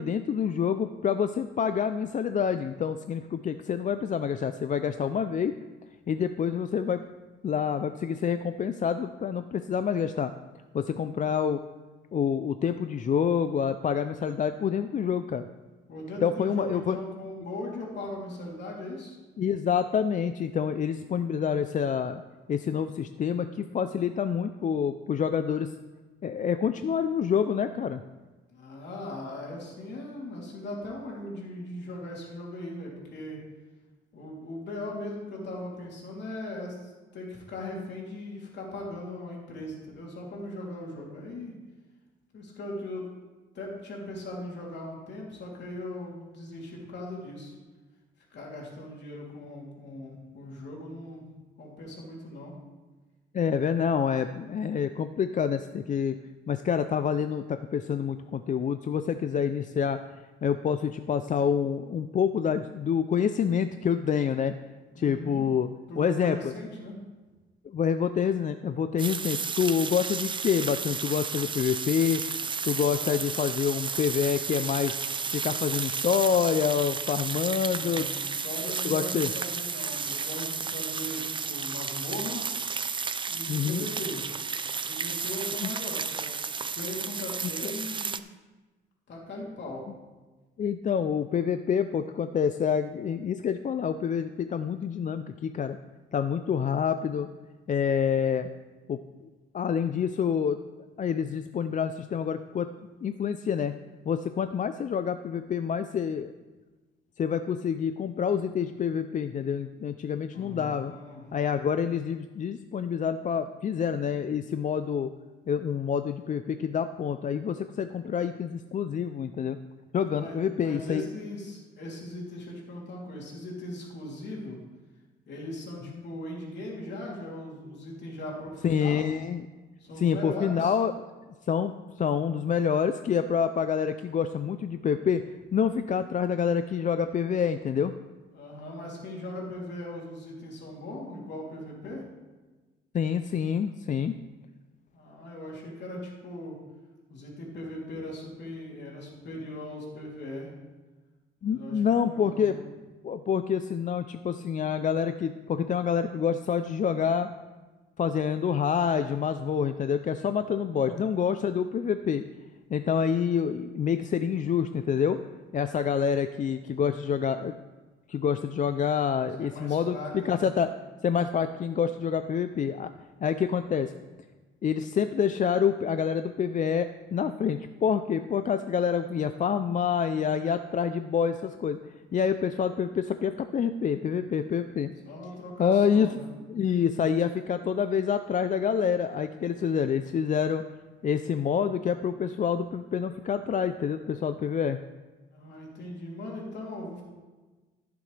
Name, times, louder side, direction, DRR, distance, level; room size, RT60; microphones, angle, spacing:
voice 1, 0.0-5.5 6.1-7.1 7.4-10.3 10.7-11.6 12.1-15.4 16.2-17.0 19.4-22.2 22.5-25.7 26.2-28.0 53.3-56.2 56.5-60.0 60.4-64.5 65.0-65.7 66.0-66.5 67.7-72.2 72.6-75.0 75.3-78.1 78.8-79.3 83.5-83.8 85.6-85.7 87.6-87.7 90.6-95.8 96.1-97.3 97.7-98.5 98.9-99.0 99.5-100.6 101.0-102.7 103.0-103.7 104.1-106.3 107.2-110.9 111.3-115.1 115.5-119.6 119.9-121.1 128.6-129.4 130.0-130.9 131.5-135.2 135.5-137.9 142.9-144.1 151.4-152.5 153.0-157.3 158.0-162.2 162.7-165.2 165.5-167.5 168.1-170.7 171.0-172.9 173.2-173.9 174.6-181.8 182.1-184.9 185.6-186.1 186.5-190.6 191.0-194.8, left 7 dB, 40° left, 10 dB, 0.4 m, -27 dB
voice 2, 15.9-19.2 28.5-33.5 34.1-41.5 42.3-43.1 43.5-47.5 48.3-51.3 51.6-52.6 64.9-65.4 65.9-67.0 72.8-73.2 77.7-82.4 83.3-84.3 84.8-86.3 86.7-88.2 89.1-89.9 110.3-111.2 120.1-124.6 125.3-129.0 129.8-130.7 138.3-142.0 144.9-146.6 147.1-150.5 151.4-152.6 160.5-161.0 169.4-170.5 174.7-174.8 185.0-186.3 195.3-197.0, left 1 dB, 60° left, -2 dB, 3.1 m, -39 dB
sound 1, 69.0-88.2, right 5 dB, 25° right, 0.5 m, -32 dB
15.0 x 6.9 x 3.3 m, 1.2 s
cardioid pair, 90°, 20 cm